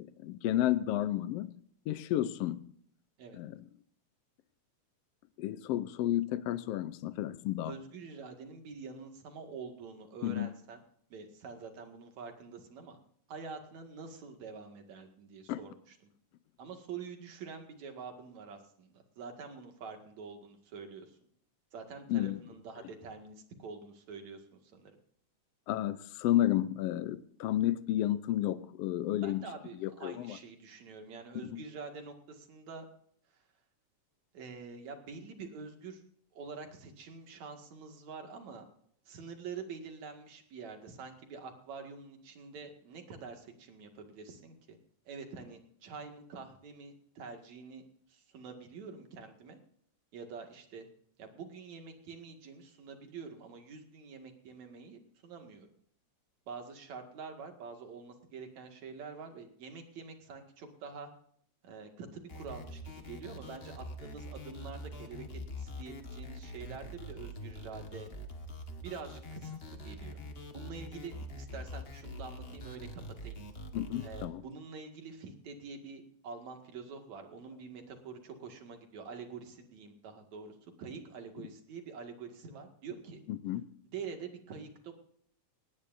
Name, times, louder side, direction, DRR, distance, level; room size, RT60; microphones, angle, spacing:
voice 1, 0.0-1.6 1.9-2.7 3.3-3.6 5.4-7.7 10.2-10.5 15.5-15.6 22.1-22.4 25.7-29.5 29.8-30.4 31.5-31.6 73.7-74.4 83.3-83.7, left 13 dB, 75° left, 13 dB, 1.5 m, -32 dB
voice 2, 7.6-10.8 11.1-13.0 13.3-16.0 16.6-21.2 21.7-24.9 29.2-32.9 34.3-36.0 36.3-38.6 39.1-44.8 45.1-47.8 48.1-49.6 50.1-50.9 51.2-55.7 56.5-61.1 61.6-68.1 68.8-70.2 70.5-73.4 74.0-83.2 83.9-84.9, right 5 dB, 70° right, 5 dB, 3.3 m, -46 dB
sound 1, 62.3-74.3, left 1 dB, 35° left, 0.9 m, -44 dB
18.5 x 18.5 x 2.6 m, 0.64 s
omnidirectional pair, 3.4 m